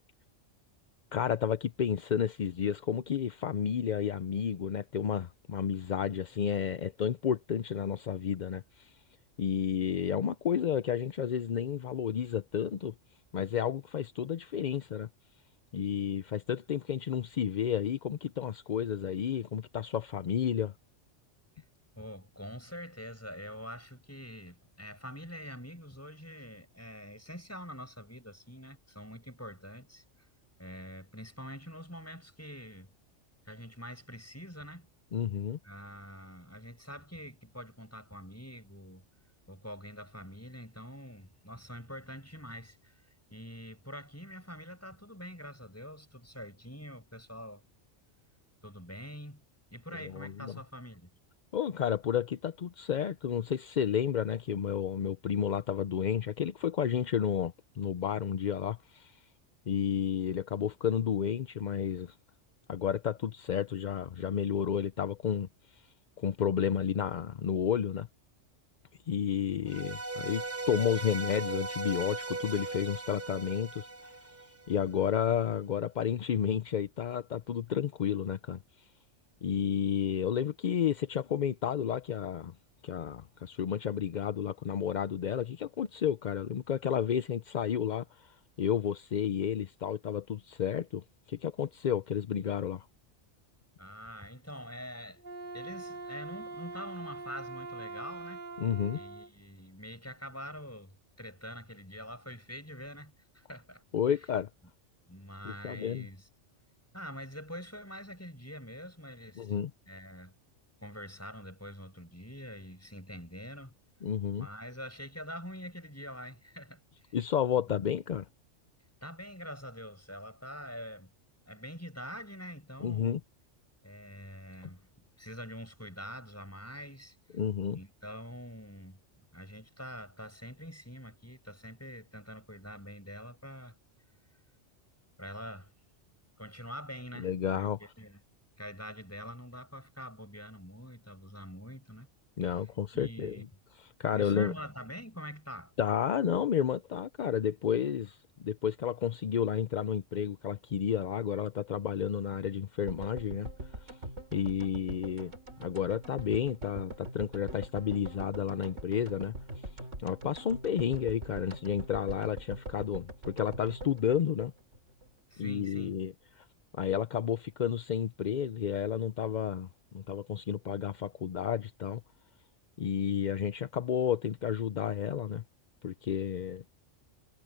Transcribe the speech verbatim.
Cara, tava aqui pensando esses dias como que família e amigo, né, ter uma, uma amizade assim é, é tão importante na nossa vida, né? E é uma coisa que a gente às vezes nem valoriza tanto, mas é algo que faz toda a diferença, né? E faz tanto tempo que a gente não se vê aí, como que estão as coisas aí, como que tá a sua família? Pô, com certeza. Eu acho que é, família e amigos hoje é essencial na nossa vida, assim, né? São muito importantes, é, principalmente nos momentos que, que a gente mais precisa, né? Uhum, Ah, a gente sabe que, que pode contar com um amigo ou com alguém da família, então, nossa, são importantes demais. E por aqui, minha família tá tudo bem, graças a Deus, tudo certinho, o pessoal tudo bem. E por aí, como é que tá a bom. sua família? Ô, cara, por aqui tá tudo certo. Não sei se você lembra, né, que o meu, meu primo lá tava doente, aquele que foi com a gente no, no bar um dia lá. E ele acabou ficando doente, mas agora tá tudo certo, já, já melhorou. Ele tava com, com um problema ali na, no olho, né? E aí tomou os remédios, antibiótico, tudo, ele fez uns tratamentos. E agora, agora aparentemente aí tá, tá tudo tranquilo, né, cara? E eu lembro que você tinha comentado lá que a, que a, que a sua irmã tinha brigado lá com o namorado dela. O que que aconteceu, cara? Eu lembro que aquela vez que a gente saiu lá, eu, você e eles e tal, e tava tudo certo. O que que aconteceu que eles brigaram lá? Ah, então, é, eles é, não não estavam numa fase muito legal, né? Uhum. E meio que acabaram tretando aquele dia lá, foi feio de ver, né? Oi, cara. Fiquei sabendo. Mas. Ah, mas depois foi mais aquele dia mesmo, eles Uhum. é, conversaram depois no outro dia e se entenderam. Uhum. Mas eu achei que ia dar ruim aquele dia lá, hein? E sua avó tá bem, cara? Tá bem, graças a Deus. Ela tá é, é bem de idade, né? Então Uhum. é, precisa de uns cuidados a mais. Uhum. Então a gente tá, tá sempre em cima aqui, tá sempre tentando cuidar bem dela pra, pra ela continuar bem, né? Legal. Porque que a idade dela não dá pra ficar bobeando muito, abusar muito, né? Não, com certeza. E, Cara, e eu sua lembro. irmã tá bem? Como é que tá? Tá, não, minha irmã tá, cara. Depois, depois que ela conseguiu lá entrar no emprego que ela queria lá, agora ela tá trabalhando na área de enfermagem, né? E agora tá bem, tá, tá tranquila, já tá estabilizada lá na empresa, né? Ela passou um perrengue aí, cara, antes de entrar lá, ela tinha ficado, porque ela tava estudando, né? Sim, sim. E aí ela acabou ficando sem emprego e aí ela não tava, não tava conseguindo pagar a faculdade e tal. E a gente acabou tendo que ajudar ela, né? Porque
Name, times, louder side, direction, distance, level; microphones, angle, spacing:
voice 1, 1.1-9.0 9.4-12.9 13.3-15.1 15.7-20.7 35.1-35.6 50.0-50.6 51.5-59.2 59.7-62.1 62.7-65.8 66.2-68.1 69.1-74.3 74.7-78.9 79.4-82.5 82.8-92.9 98.6-99.0 103.9-104.5 105.4-106.1 109.4-109.7 114.0-114.5 117.1-118.3 122.8-123.2 127.3-127.8 137.2-137.8 142.4-143.5 143.8-144.5 145.8-153.5 153.8-154.0 154.3-155.3 155.6-159.7 160.0-164.5 165.4-166.5 166.7-172.0 172.8-175.4 175.8-176.6, left 8 dB, 50° left, 0.6 m, -31 dB
voice 2, 22.0-30.3 30.6-32.9 33.4-34.9 35.6-39.0 39.5-47.6 48.6-49.4 49.7-51.1 93.8-95.2 95.5-98.4 98.9-103.8 105.1-106.3 106.9-109.6 109.9-110.4 110.8-113.7 114.4-117.2 117.7-117.8 119.0-121.1 121.5-123.2 123.8-124.9 125.2-127.4 127.7-129.0 129.3-133.7 135.2-135.7 136.4-138.2 138.6-142.1 142.4-142.7 142.9-143.4 144.2-145.7 165.3-166.0, equal, 10° left, 8.0 m, -45 dB
sound 1, 69.7-74.9, right 3 dB, 20° right, 0.4 m, -38 dB
Wind instrument woodwind instrument, 95.2-99.3, right 3 dB, 40° right, 6.0 m, -43 dB
sound 2, 152.9-165.1 165.3-165.4 165.6-165.7, right 1 dB, 80° right, 5.6 m, -43 dB
omnidirectional pair, 1.3 m